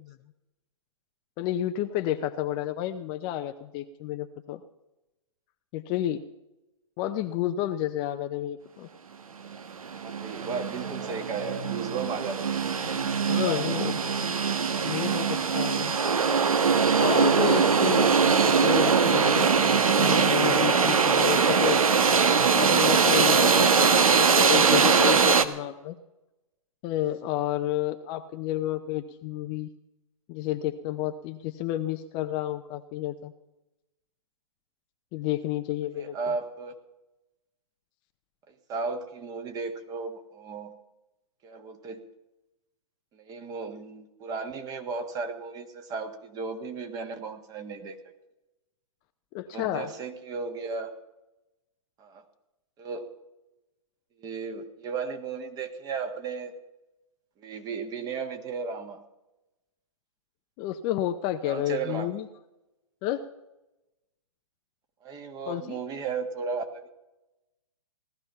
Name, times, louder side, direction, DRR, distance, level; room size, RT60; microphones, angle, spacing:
voice 1, 1.4-4.6 5.7-6.2 7.0-8.9 13.3-14.0 14.8-15.9 17.0-18.1 18.4-21.8 22.5-26.0 26.8-29.7 30.3-33.3 35.1-36.1 49.3-49.9 60.6-62.3 63.0-63.2 65.5-65.8, left 13 dB, 25° left, 8 dB, 0.6 m, -30 dB
sound 1, 9.5-9.6 9.8-25.4, right 5 dB, 75° right, 1.3 m, -22 dB
voice 2, 9.9-12.7 13.3-13.8 35.9-36.7 38.7-40.7 41.4-42.0 43.1-48.0 49.5-50.9 52.0-52.2 52.8-53.1 54.2-56.5 57.4-59.0 61.4-62.1 65.0-66.9, right 5 dB, 20° right, 6 dB, 1.6 m, -35 dB
18.0 x 13.0 x 5.7 m, 0.98 s
hypercardioid pair, 130°, 18 cm